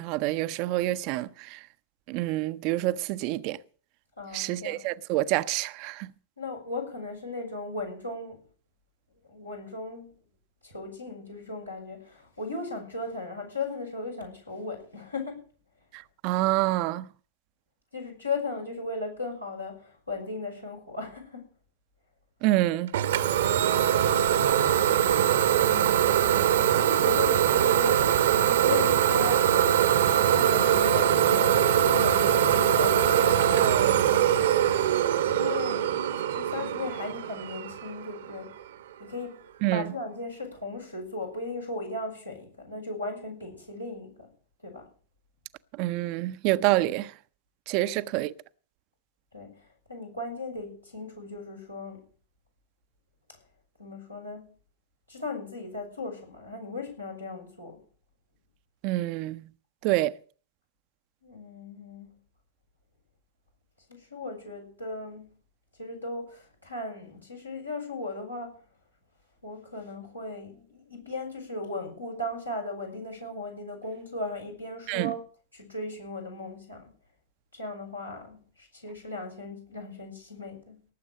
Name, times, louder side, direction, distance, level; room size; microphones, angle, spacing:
voice 1, 0.0-1.6 2.1-3.6 4.3-6.1 16.2-17.1 22.4-22.9 39.6-39.8 45.8-47.1 47.7-48.3 58.8-59.4 59.8-60.1 74.9-75.1, right 17 dB, 45° right, 0.6 m, -27 dB
voice 2, 4.2-4.8 6.4-8.4 9.3-10.1 10.6-15.4 17.9-21.4 23.4-24.5 25.6-29.4 30.2-35.0 35.3-38.6 39.0-39.4 39.7-44.3 44.6-44.9 47.7-48.2 49.3-52.0 53.3-53.4 53.8-54.5 55.1-57.8 61.2-62.2 63.9-65.3 65.8-68.6 69.4-75.2 75.5-76.9 77.5-80.8, left 2 dB, 90° left, 6.3 m, -37 dB
Idling / Domestic sounds home sounds, 22.9-38.5, right 10 dB, 60° right, 1.0 m, -23 dB
18.5 x 7.9 x 6.3 m
figure-of-eight pair, 90°, 0 cm